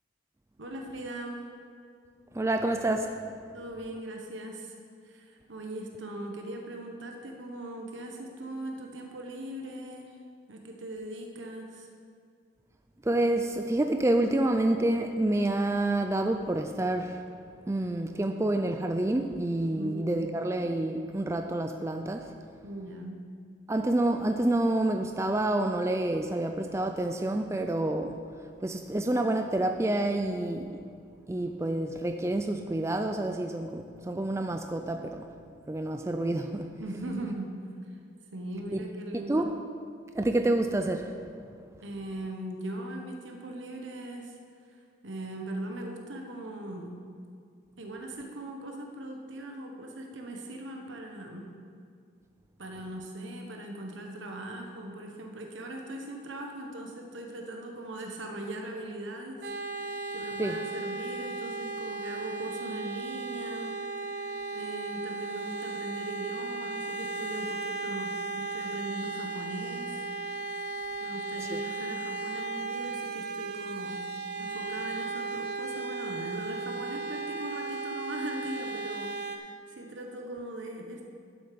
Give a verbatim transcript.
Hola Frida, Hola, ¿cómo estás? todo bien, gracias. Oye, esto, quería preguntarte cómo, ¿qué haces tú en tu tiempo libre? ¿A qué te dedicas? Pues fíjate que últimamente me ha dado por estar un tiempo en el jardín y Ujú. dedicarle ahí un rato a las plantas. Ya. Antes no, antes no me gustaba o no les había prestado atención, pero pues es una buena terapia y, y pues requieren sus cuidados, así son, como- son como una mascota, pero porque no hace ruido. Sí, ¿Y, mira qué y lindo. tú? ¿A ti qué te gusta hacer? Em, yo en mis tiempos libres, eh, en verdad me gusta como, igual hacer como cosas productivas o cosas que me sirvan para, para, no sé, para encontrar trabajo, por ejemplo. Es que ahora estoy sin trabajo, entonces estoy tratando como de desarrollar habilidades que me Sí. puedan servir, entonces como que hago cursos en línea, eh, también me gusta aprender idiomas, así que estudio un poquito, estoy aprendiendo japonés, me gustaría Sí. viajar a Japón algún día, así que estoy como enfocada en esas dos cosas. Bueno, en lo del japonés practico un ratito nomás al día, pero sí trato como de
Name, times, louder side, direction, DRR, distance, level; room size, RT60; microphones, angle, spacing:
voice 1, 0.6-1.4 3.5-4.7 5.0-10.2 10.5-11.9 19.7-20.0 22.6-23.2 36.8-37.5 38.3-39.5 41.8-44.3 45.0-47.0 47.8-51.5 52.6-63.7 64.1-70.0 71.0-74.0 74.3-81.1, right 1 dB, 80° right, 2 dB, 1.2 m, -40 dB
voice 2, 2.3-3.1 13.0-17.2 17.7-22.3 23.7-28.1 28.6-30.8 31.3-35.3 35.7-36.7 38.7-38.8 39.3-39.5 40.1-41.1 60.4-60.6, right 1 dB, 15° right, 6 dB, 0.3 m, -28 dB
sound 1, 59.4-79.4, right 3 dB, 55° right, 0.9 m, -36 dB
11.5 x 7.8 x 5.1 m, 2.2 s
head